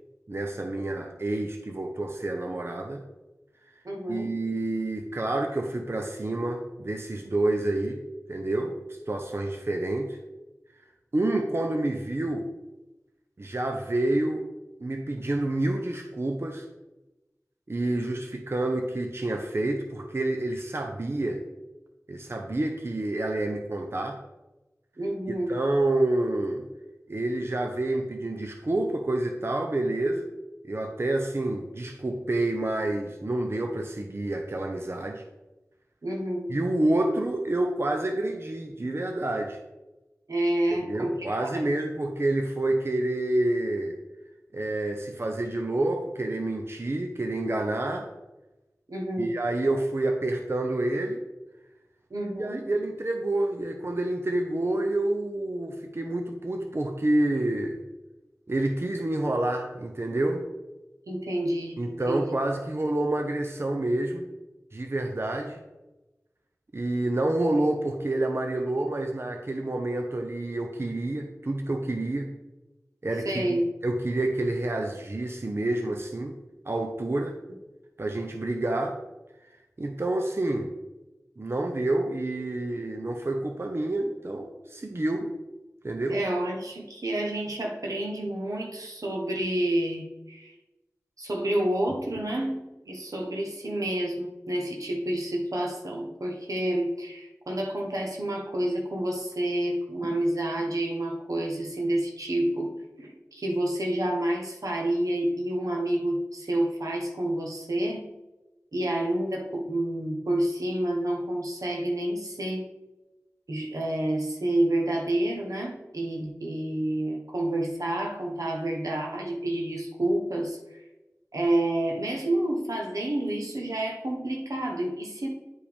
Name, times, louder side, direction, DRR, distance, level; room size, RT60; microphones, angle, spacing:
voice 1, 0.3-3.0 4.1-8.0 8.3-8.8 9.1-10.2 11.1-12.5 13.4-14.5 14.8-16.7 17.7-21.4 22.1-24.2 25.3-26.7 27.1-30.3 30.6-35.2 36.5-39.6 40.7-44.0 44.5-48.1 49.2-51.2 52.4-57.8 58.5-60.4 61.8-64.2 64.7-65.6 66.7-72.3 73.0-76.4 76.7-77.4 78.0-79.0 79.8-80.7 81.4-85.3 85.8-86.2, right 2 dB, 45° right, 4 dB, 0.7 m, -28 dB
voice 2, 3.8-4.3 25.0-25.5 36.0-36.5 40.3-41.7 48.9-49.3 52.1-52.7 61.1-62.3 73.2-73.6 86.1-90.5 91.2-92.6 92.8-102.7 103.0-108.1 108.7-112.6 113.5-120.6 121.3-125.3, right 1 dB, 80° right, 0 dB, 1.2 m, -29 dB
9.8 x 4.9 x 3.5 m, 1.0 s
wide cardioid pair, 60°, 6 cm